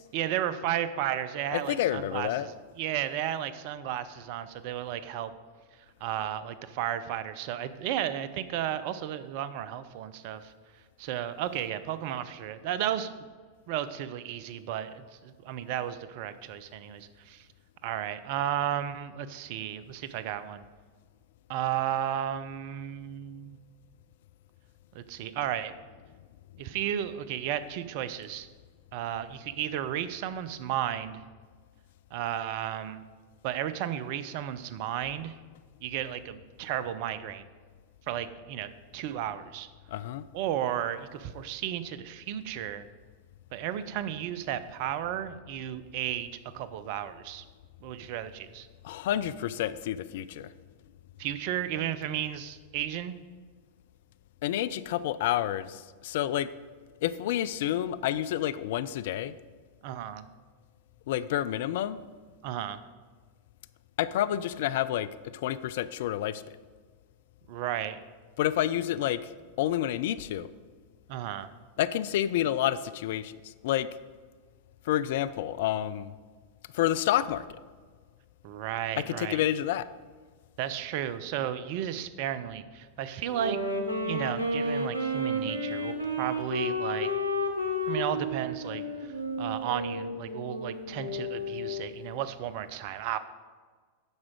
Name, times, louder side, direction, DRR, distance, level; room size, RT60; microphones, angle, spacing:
voice 1, 0.1-5.3 6.0-10.5 11.0-13.1 13.7-17.5 17.8-20.7 21.5-23.6 24.9-25.7 26.6-28.5 28.9-31.2 32.1-33.0 33.4-35.3 35.8-37.4 38.1-39.7 40.3-42.8 43.5-47.4 47.8-48.7 51.2-53.1 59.8-60.2 62.4-62.8 67.5-68.0 71.1-71.5 78.4-79.4 80.6-83.6 84.1-87.1 87.9-93.2, right 11 dB, 45° right, 13 dB, 0.5 m, -33 dB
voice 2, 1.5-2.5 39.9-40.3 48.8-50.5 54.4-56.5 57.0-59.3 61.1-62.0 64.0-66.4 68.4-69.3 69.6-70.5 71.8-73.9 74.9-76.1 76.7-77.6 79.0-79.9, left 12 dB, 55° left, 15 dB, 0.3 m, -29 dB
Wind instrument woodwind instrument, 83.3-91.9, left 1 dB, 80° right, 1.0 m, -32 dB
9.5 x 6.2 x 4.6 m, 1.5 s
figure-of-eight pair, 90°, 0 cm